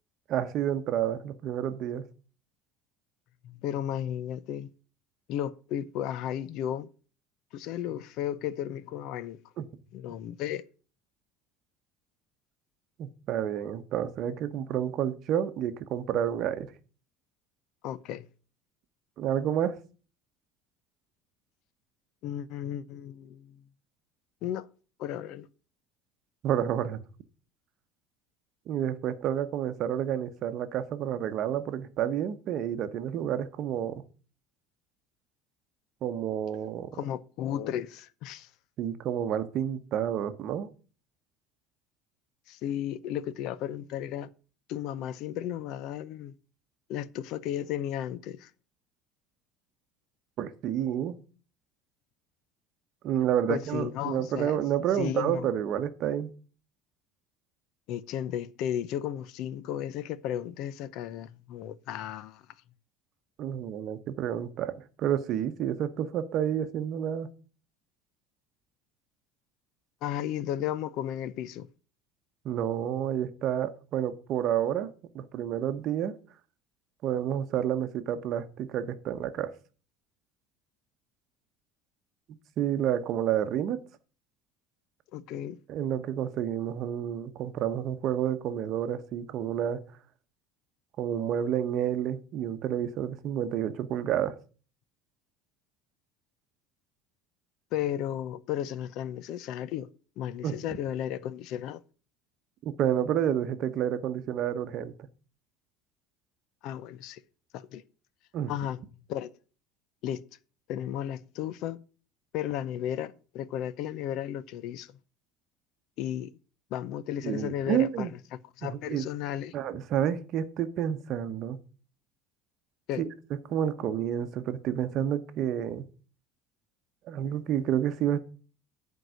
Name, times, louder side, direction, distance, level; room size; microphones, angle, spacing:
voice 1, 0.3-2.0 9.6-9.7 13.0-16.7 19.2-19.8 26.4-27.0 28.7-34.0 36.0-37.0 38.8-40.7 50.4-51.2 53.0-56.3 63.4-67.3 72.4-74.9 75.1-76.1 77.0-79.5 82.6-83.8 85.7-89.8 91.0-94.4 100.4-100.6 102.6-104.9 108.3-108.5 117.2-118.1 118.6-119.1 119.5-121.6 123.0-123.1 123.5-125.9 127.1-128.2, right 10 dB, 45° right, 0.9 m, -29 dB
voice 2, 3.4-4.7 5.3-6.9 7.5-9.4 9.9-10.7 17.8-18.3 22.2-23.6 24.4-24.7 25.0-25.5 36.9-38.5 42.5-44.3 44.7-46.3 46.9-48.5 53.5-54.6 54.9-55.5 57.9-62.4 70.0-71.7 85.1-85.6 97.7-99.9 100.2-101.8 106.6-107.2 107.5-107.8 108.5-108.8 109.1-109.3 110.0-110.2 110.7-111.8 112.3-114.9 116.0-116.3 116.7-118.1 118.6-119.5 122.9-123.0, left 11 dB, 60° left, 0.6 m, -34 dB
10.5 x 4.7 x 6.3 m
cardioid pair, 145°, 0 cm